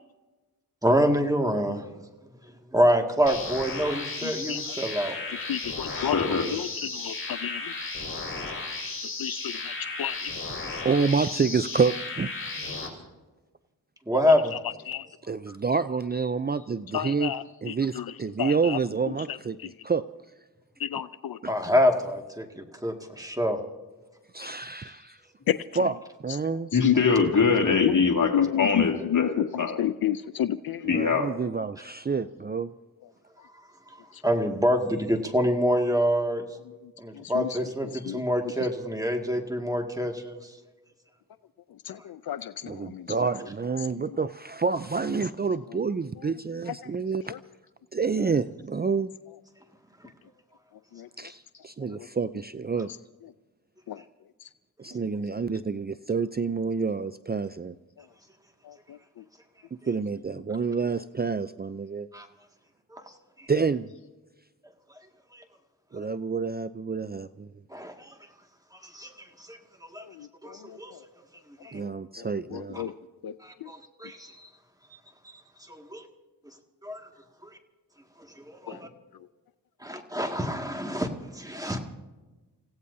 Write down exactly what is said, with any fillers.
Run, nigga, run. Ryan Clark, boy, no, he's still he's a sellout. Defeated Michael Milton will come in, at least for the next play. Oh, my ticket's cooked. What happened? It was dark on there. On my if he if he's if he over, it's on my ticket's cooked. I have my ticket cooked for sure. Fuck, man. You still good, A D, like a bonus. That's I don't give out shit, bro. I mean, Barkley to get twenty more yards. I mean, Devontae Smith get two more catches. And the A J three more catches. Projects dark, man. What the fuck? Why you throw the ball, you bitch ass nigga? Damn, bro. This nigga fucking shit up. This nigga, I need this nigga to get thirteen more yards passing. You could have made that one last pass, my nigga. Then, whatever would have happened, would have happened. Yeah, I'm tight now.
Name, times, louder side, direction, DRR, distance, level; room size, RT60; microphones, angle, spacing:
voice 1, 0.8-1.8 2.7-5.2 12.6-12.7 14.1-14.5 21.5-23.6 34.2-36.4 37.0-40.4 62.1-62.2 67.7-67.9 68.9-69.1 69.9-70.0 70.4-70.9 73.7-74.3 75.7-76.0 76.8-77.0 78.5-78.9 79.8-81.1 81.4-81.8, equal, 10° right, 3 dB, 2.1 m, -26 dB
sound 1, 3.3-12.9, left 3 dB, 35° left, 5.2 m, -34 dB
voice 2, 4.2-4.6 5.5-6.2 6.5-6.6 7.0-7.6 9.2-9.4 9.6-10.2 14.9-15.0 16.9-17.4 18.4-18.8 20.8-21.4 26.8-27.0 27.7-28.8 29.1-30.8 37.3-37.5 38.1-38.2 42.3-42.5 53.9-54.0 72.5-72.9 73.2-73.3, left 10 dB, 70° left, 13 dB, 0.5 m, -28 dB
voice 3, 5.9-6.5 26.7-29.8 30.9-31.3, left 4 dB, 55° left, 2 dB, 2.5 m, -24 dB
voice 4, 10.8-12.3 15.3-17.3 17.6-19.6 19.8-20.0 21.4-21.5 24.3-25.2 25.7-26.7 30.8-32.7 42.6-47.3 47.9-49.1 51.2-52.9 54.8-57.8 59.9-62.1 63.5-63.9 65.9-67.5 71.7-72.9, right 5 dB, 25° right, 13 dB, 0.5 m, -28 dB
30.0 x 16.5 x 2.8 m, 1.2 s
cardioid pair, 70°, 37 cm